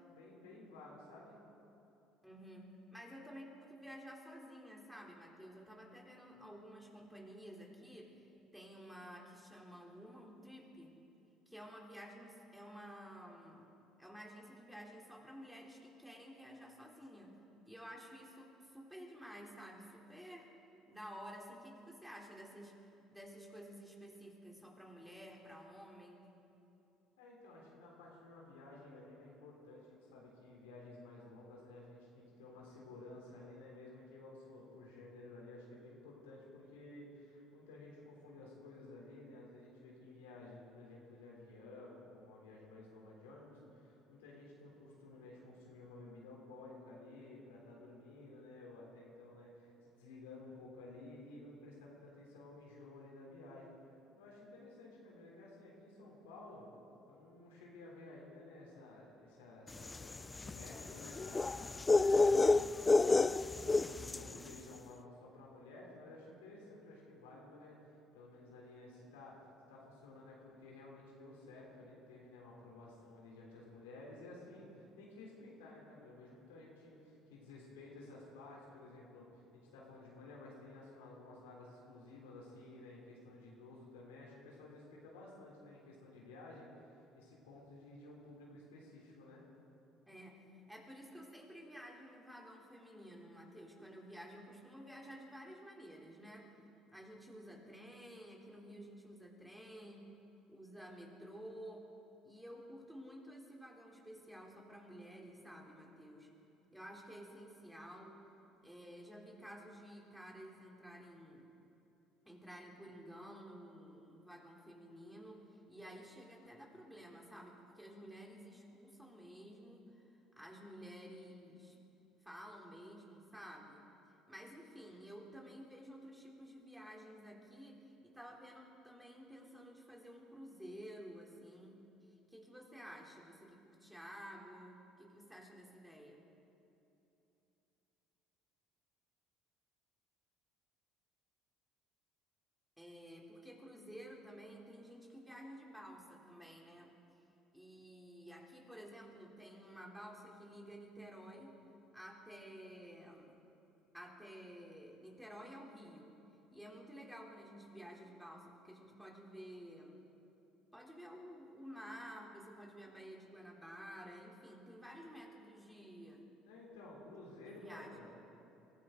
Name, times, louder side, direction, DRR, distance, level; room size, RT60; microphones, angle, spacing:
voice 1, 0.1-1.4 27.2-53.7 54.1-56.7 57.1-89.4 166.5-168.1, left 2 dB, 90° left, -2 dB, 3.7 m, -54 dB
voice 2, 2.2-8.3 8.5-11.0 11.5-13.7 14.0-20.5 20.9-22.8 23.1-26.3 90.1-96.6 96.9-100.1 100.5-101.9 102.2-106.3 106.7-108.2 108.6-111.5 112.3-120.1 120.4-121.8 122.2-123.9 124.3-131.9 132.3-136.2 142.8-147.0 147.5-151.6 151.9-153.4 153.9-156.2 156.5-160.0 160.7-166.3 167.5-168.1, equal, 5° right, -1 dB, 3.5 m, -52 dB
sound 1, 59.8-64.4, left 3 dB, 20° left, 0.3 m, -30 dB
24.0 x 15.0 x 4.0 m, 2.9 s
hypercardioid pair, 70°, 0 cm